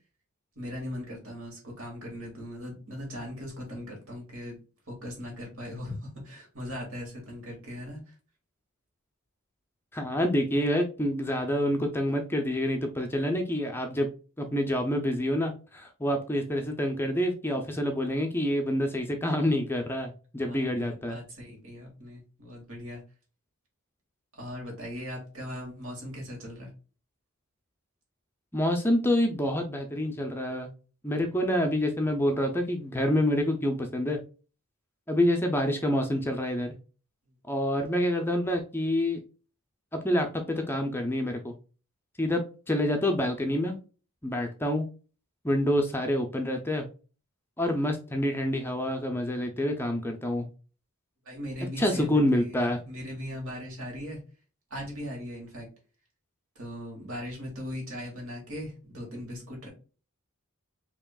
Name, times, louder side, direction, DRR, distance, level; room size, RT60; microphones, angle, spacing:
voice 1, 0.6-4.6 4.9-8.0 20.4-23.0 24.3-26.7 51.2-54.2 54.7-55.7 56.6-59.7, equal, 65° right, -1 dB, 2.1 m, -39 dB
voice 2, 9.9-14.1 14.4-21.2 28.5-30.7 31.0-34.2 35.1-36.7 37.5-39.2 39.9-41.5 42.2-42.4 42.7-43.8 44.2-44.9 45.4-46.9 47.6-50.5 51.8-52.8, left 1 dB, 10° left, 4 dB, 0.5 m, -27 dB
4.8 x 2.9 x 2.3 m, 0.35 s
head